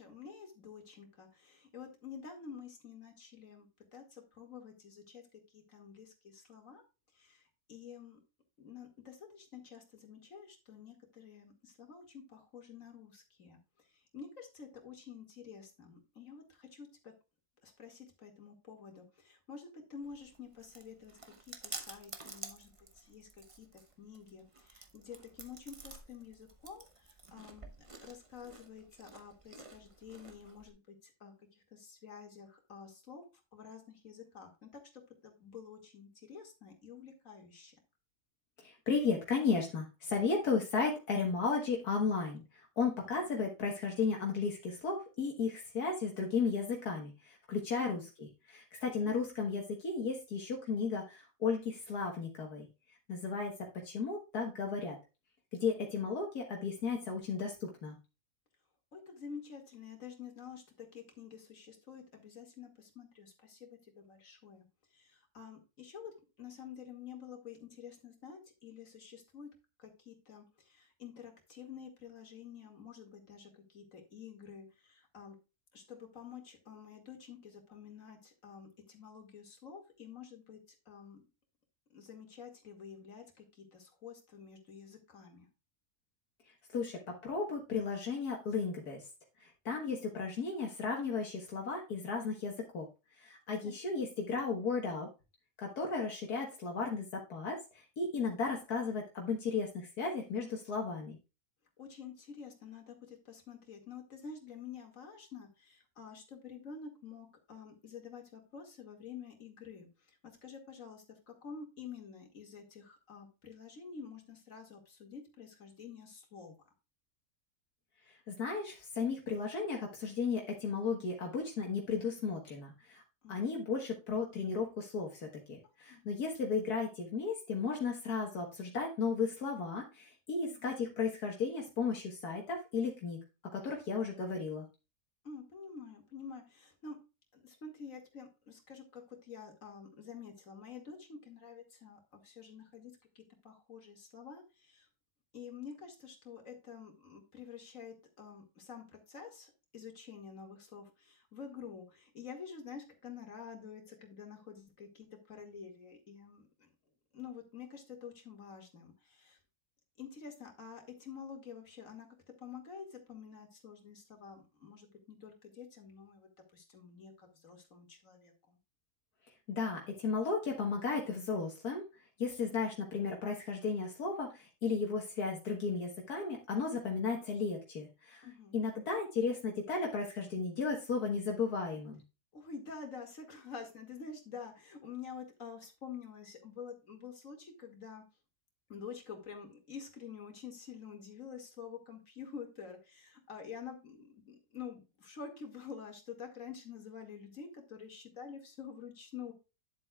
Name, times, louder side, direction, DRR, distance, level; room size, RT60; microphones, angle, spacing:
voice 1, 0.0-3.7 3.9-5.2 5.5-6.8 7.1-8.2 8.6-13.6 13.9-17.1 17.6-23.3 23.6-23.7 24.0-33.2 33.5-34.7 35.2-37.7 47.7-48.0 48.8-49.2 58.9-64.6 64.9-69.5 69.8-75.4 75.7-80.6 80.9-81.2 81.9-85.5 90.0-90.1 93.6-93.8 101.8-116.5 123.2-123.5 125.9-126.1 130.4-130.7 135.2-137.0 137.3-144.9 145.3-156.7 157.1-159.4 160.0-162.1 162.4-168.6 178.2-178.6 182.3-188.0 188.7-199.3, left 6 dB, 60° left, 2 dB, 2.5 m, -49 dB
Chewing mastication, 20.0-30.7, right 3 dB, 25° right, 0.8 m, -51 dB
voice 2, 38.6-42.4 42.8-52.7 53.1-53.5 53.8-55.0 55.5-58.0 86.7-89.1 89.4-92.9 93.2-95.1 95.6-101.2 118.3-123.0 123.3-133.2 133.5-134.7 169.5-171.8 172.2-178.3 178.5-182.0, left 5 dB, 80° left, 0 dB, 1.9 m, -34 dB
10.5 x 7.7 x 2.4 m, 0.28 s
omnidirectional pair, 1.6 m